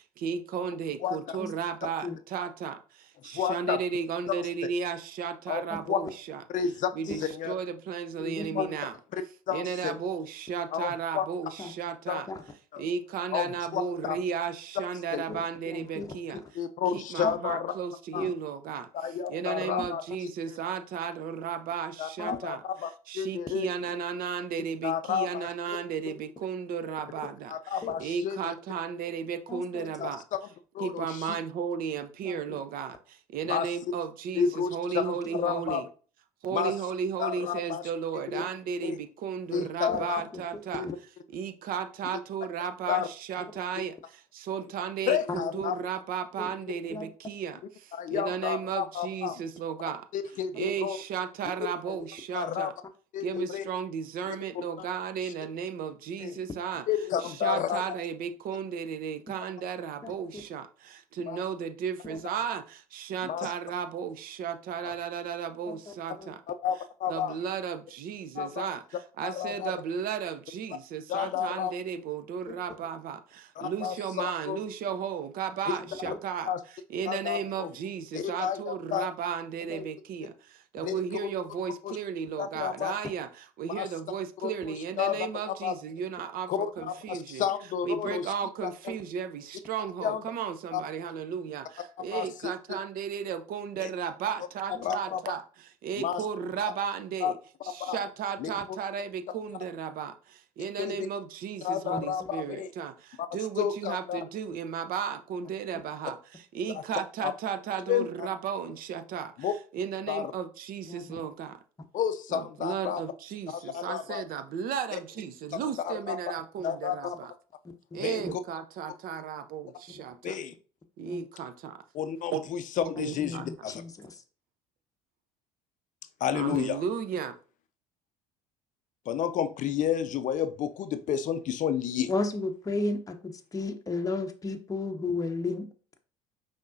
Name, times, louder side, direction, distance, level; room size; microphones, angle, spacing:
voice 1, 0.2-6.4 6.9-8.9 9.5-12.3 12.8-16.4 16.9-18.9 19.3-22.6 23.1-30.2 30.8-35.9 36.4-40.9 41.3-50.1 50.5-52.7 53.2-56.9 57.2-66.4 67.1-76.5 76.9-87.4 87.8-95.4 95.8-97.4 97.6-111.6 112.3-117.3 117.9-120.3 121.0-121.8 122.3-122.4 123.0-123.5 126.3-127.4, right 7 dB, 55° right, 0.6 m, -34 dB
voice 2, 3.2-3.8 4.3-4.5 5.5-6.0 6.5-7.5 8.5-8.7 9.5-10.0 10.7-11.3 12.1-12.2 12.7-12.8 13.3-14.2 15.1-15.2 16.6-17.7 18.1-18.3 18.9-20.0 20.5-20.6 22.0-22.9 23.1-23.7 24.8-25.5 27.5-28.5 30.0-30.4 30.7-31.4 33.5-33.7 34.3-35.8 36.5-36.7 37.2-37.8 38.3-38.4 38.8-39.0 39.5-40.2 40.7-40.9 42.9-43.1 45.1-45.8 47.9-49.4 50.1-51.0 51.9-52.0 52.3-52.7 53.1-53.6 54.8-54.9 55.2-55.3 56.2-56.4 56.9-58.0 61.3-61.4 63.2-63.5 64.8-64.9 66.6-67.4 68.4-68.7 69.2-69.7 71.1-71.7 73.6-74.6 76.1-76.2 76.5-76.6 77.1-77.7 78.1-79.1 80.8-80.9 81.2-81.3 81.8-82.0 82.4-82.9 83.7-83.9 84.4-85.3 85.6-85.7 86.5-88.3 88.6-88.7 90.0-90.2 90.7-90.8 92.1-92.3 93.8-93.9 94.8-95.2 96.0-96.2 97.2-97.3 97.8-98.0 98.4-98.5 100.8-100.9 101.6-102.7 103.2-103.3 103.6-104.2 106.7-106.8 107.2-107.3 107.9-108.3 109.4-109.6 110.1-110.3 111.9-113.0 113.7-114.2 114.9-115.0 115.8-116.2 116.6-117.2 118.0-118.4 120.2-120.6 121.9-123.4 123.6-123.8 126.2-126.8 129.1-132.1, left 8 dB, 45° left, 0.4 m, -31 dB
voice 3, 8.2-8.7 11.6-11.7 12.3-12.4 15.3-16.1 17.2-17.3 18.1-18.3 19.8-19.9 22.2-22.4 27.8-27.9 29.5-30.1 32.2-32.6 35.3-35.6 38.4-38.5 39.6-40.0 40.3-40.9 45.3-45.4 46.4-46.5 46.9-47.1 60.0-60.4 62.0-62.2 65.7-66.3 72.5-72.6 75.8-76.2 79.7-79.8 94.7-94.9 101.9-102.3 110.9-111.2 117.9-118.3 119.9-120.0 121.1-121.2 123.2-124.2 132.1-135.7, left 3 dB, 20° left, 0.8 m, -35 dB
5.3 x 3.4 x 2.6 m
hypercardioid pair, 70°, 18 cm